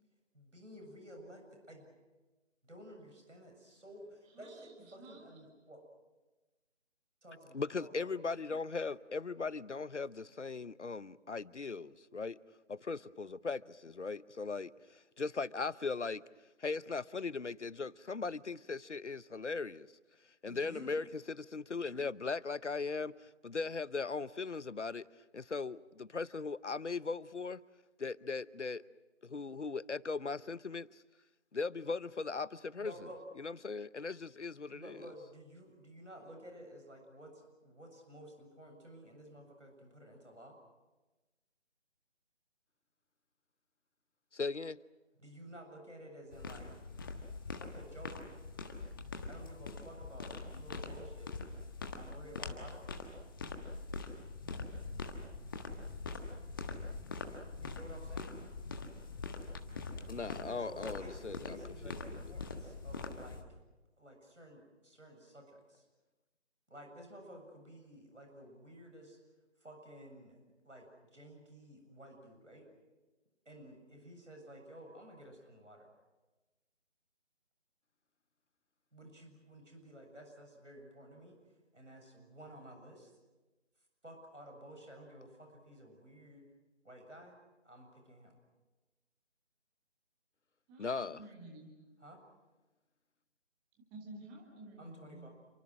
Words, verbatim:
being re-elected. I don't understand that. So that shit fucking um, what? Because everybody don't have everybody don't have the same um, ideals, right, or principles or practices, right? So like, just like I feel like, hey, it's not funny to make that joke. Somebody thinks that shit is hilarious. And they're an American citizen too, and they're black like I am, but they'll have their own feelings about it. And so the person who I may vote for, that that that who who would echo my sentiments, they'll be voting for the opposite person. But, but, you know what I'm saying? And that just is what it but, is. But do you do you not look at it as like what's what's most important to me, and this motherfucker can put it into law? Say again? Do you not look at it as in like a joke? I don't give a fuck about it. I'm worried about it. You see what I'm saying? Nah, I don't, I don't understand that. Like the importance of like, like certain certain subjects. Like this motherfucker could be like the weirdest fucking like janky white dude, right? And if he says like, yo, I'm gonna get us some water. Wouldn't you wouldn't you be like, that's that's very important to me, and that's one on my list? Fuck all the bullshit. I don't give a fuck if he's a weird white guy. I'm picking him. Nah. Huh? I'm twenty-five.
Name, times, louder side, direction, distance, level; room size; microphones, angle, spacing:
voice 1, 0.3-1.9 2.7-5.8 7.2-8.1 20.5-21.0 22.8-22.9 32.8-33.2 34.7-40.6 45.2-46.7 47.5-48.2 49.3-51.3 51.9-52.8 57.6-58.3 60.6-63.4 64.0-65.8 66.7-69.2 69.6-70.4 70.6-72.6 73.5-75.9 78.9-81.4 81.7-83.1 84.0-86.4 86.8-87.4 87.6-88.4 92.0-92.2 94.8-95.3, right 1 dB, 80° right, 7.6 m, -53 dB
voice 2, 4.2-5.4 90.7-91.7 93.9-95.3, right 2 dB, 5° right, 1.2 m, -52 dB
voice 3, 7.5-12.4 12.7-14.7 15.2-16.2 16.6-19.9 20.4-23.1 23.4-25.1 25.3-27.6 28.0-28.8 29.2-30.9 31.5-32.9 33.4-35.0 44.3-44.8 60.1-61.6 61.8-62.3 90.8-91.2, left 4 dB, 70° left, 0.9 m, -38 dB
sound 1, 46.3-63.4, left 3 dB, 20° left, 1.4 m, -43 dB
28.5 x 24.5 x 6.3 m
figure-of-eight pair, 155°, 36 cm